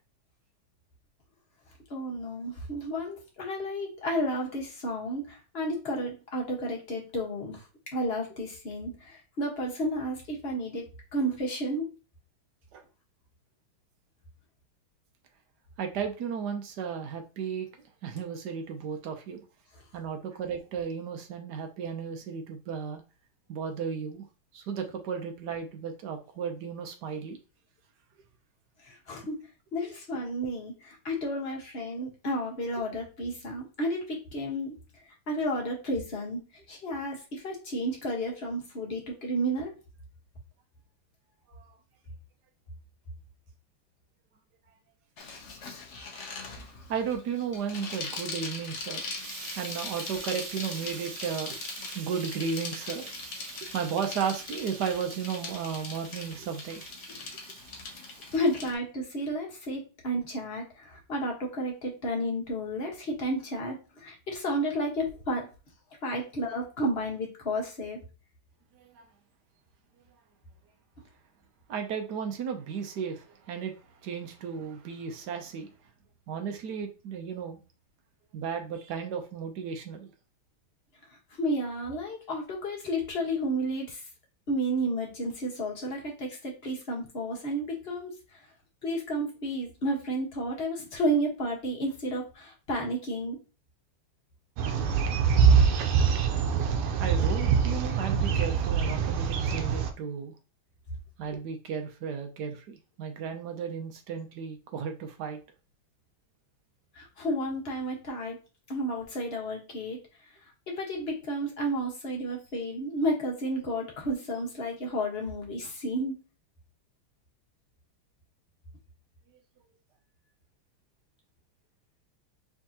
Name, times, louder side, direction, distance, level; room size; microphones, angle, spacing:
voice 1, 1.9-7.6 7.9-10.8 11.1-11.9 28.8-29.4 29.7-34.7 35.3-36.4 36.7-39.7 58.3-65.5 66.0-68.0 81.3-84.0 84.5-88.4 88.8-93.4 106.9-108.4 108.7-110.0 110.7-116.2, equal, 35° left, 1.2 m, -32 dB
voice 2, 15.8-17.7 18.0-19.4 19.9-23.0 23.5-24.3 24.5-27.4 41.5-41.7 46.9-58.3 68.7-69.1 71.7-75.7 76.3-77.6 78.3-80.1 97.0-100.3 101.2-105.4, right 6 dB, 70° right, 1.0 m, -35 dB
Bicycle, 45.2-58.7, left 3 dB, 65° left, 0.7 m, -40 dB
sound 1, 94.6-99.9, right 6 dB, 85° right, 1.6 m, -24 dB
4.5 x 3.5 x 2.8 m
omnidirectional pair, 2.4 m